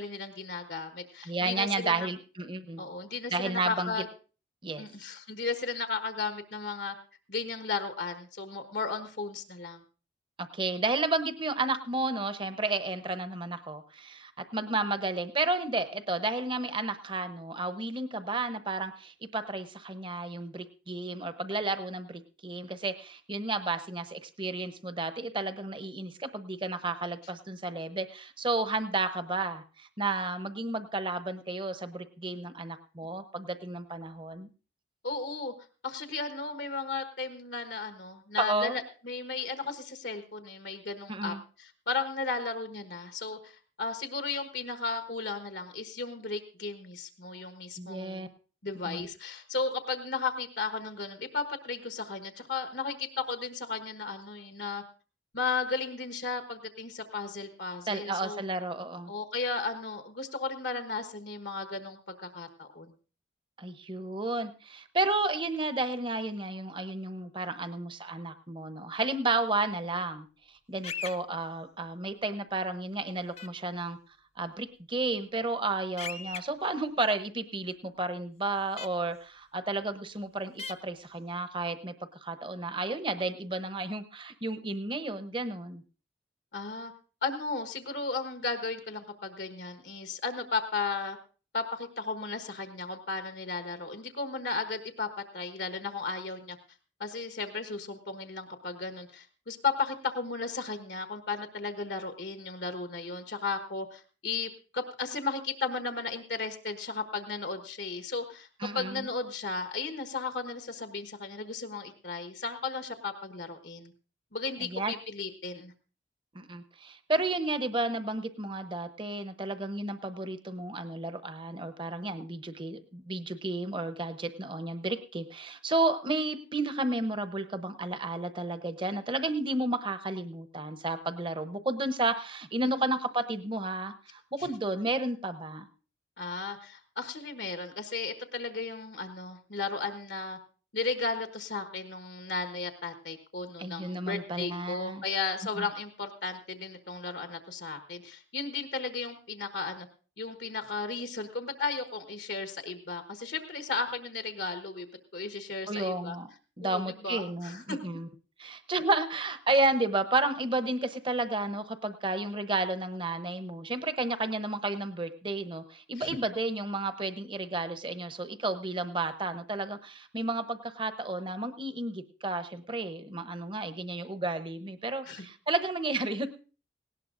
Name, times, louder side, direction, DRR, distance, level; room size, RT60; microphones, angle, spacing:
voice 1, 0.0-2.1 2.8-4.1 4.8-6.9 7.3-9.8 35.0-35.5 35.8-48.3 48.6-54.8 55.3-58.4 59.1-62.9 86.5-86.9 87.2-91.2 91.5-95.1 95.3-96.6 97.0-108.5 108.7-113.9 114.3-115.7 132.8-132.9 134.4-134.5 136.2-140.4 140.7-149.9 150.2-154.9 155.1-156.2 156.6-157.8 165.9-166.2 175.0-175.2, left 4 dB, 80° left, 7 dB, 1.3 m, -35 dB
voice 2, 1.2-2.8 3.3-3.9 4.6-4.9 10.4-34.5 38.4-38.8 41.1-41.4 47.8-48.3 48.8-49.0 57.9-59.1 63.6-70.3 70.7-74.0 74.4-81.9 82.2-85.8 108.6-109.1 114.6-114.9 116.3-135.7 143.6-145.0 145.6-145.7 155.7-156.3 156.6-158.1 158.4-176.3, right 2 dB, 30° right, 10 dB, 0.8 m, -32 dB
sound 1, 70.8-71.2 73.4-73.5 76.0-76.4 78.8-78.9 80.6-80.7, left 6 dB, 35° left, 0.6 m, -36 dB
18.5 x 17.5 x 2.6 m, 0.36 s
head